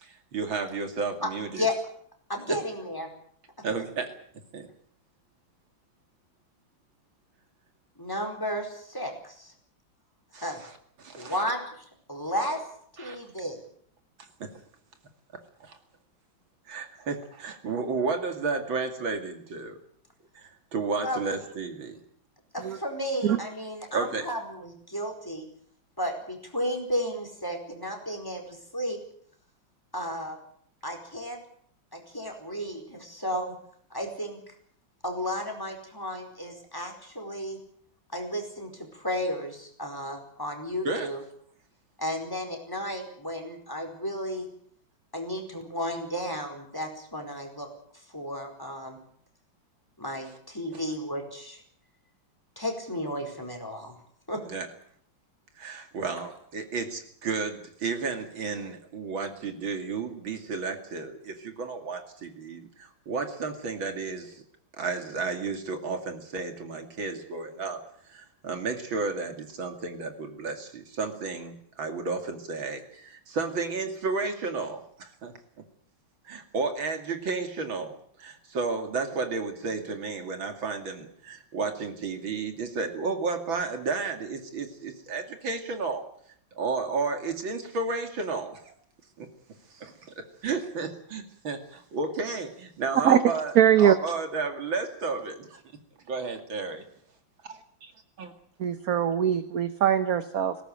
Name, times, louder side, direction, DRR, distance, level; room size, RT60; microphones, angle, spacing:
voice 1, 0.0-1.7 2.5-2.6 3.6-4.1 4.5-4.7 10.3-10.7 11.0-11.4 13.0-13.2 14.4-14.5 15.3-15.8 16.7-19.8 20.3-22.0 23.9-24.3 40.8-41.1 50.7-50.8 54.5-54.7 55.6-64.4 64.8-67.8 68.1-75.3 76.2-86.0 86.5-88.7 89.2-89.3 89.7-95.6 96.1-96.8 97.5-97.9 98.2-98.3, right 4 dB, 80° right, 6 dB, 3.2 m, -32 dB
voice 2, 1.2-1.8 2.3-3.1 8.0-9.5 10.4-10.6 11.2-11.6 12.1-12.6 13.0-13.6 21.0-21.2 22.5-25.5 26.0-29.0 29.9-30.4 30.8-31.4 31.9-33.6 33.9-34.4 35.0-37.6 38.1-41.2 42.0-44.5 45.1-47.7 48.1-49.0 50.0-51.6 52.6-53.9 54.3-54.4, equal, 10° left, 4 dB, 4.5 m, -33 dB
voice 3, 93.5-94.0 98.6-100.5, right 9 dB, 55° right, 10 dB, 1.4 m, -21 dB
20.0 x 18.0 x 8.9 m, 0.64 s
omnidirectional pair, 2.1 m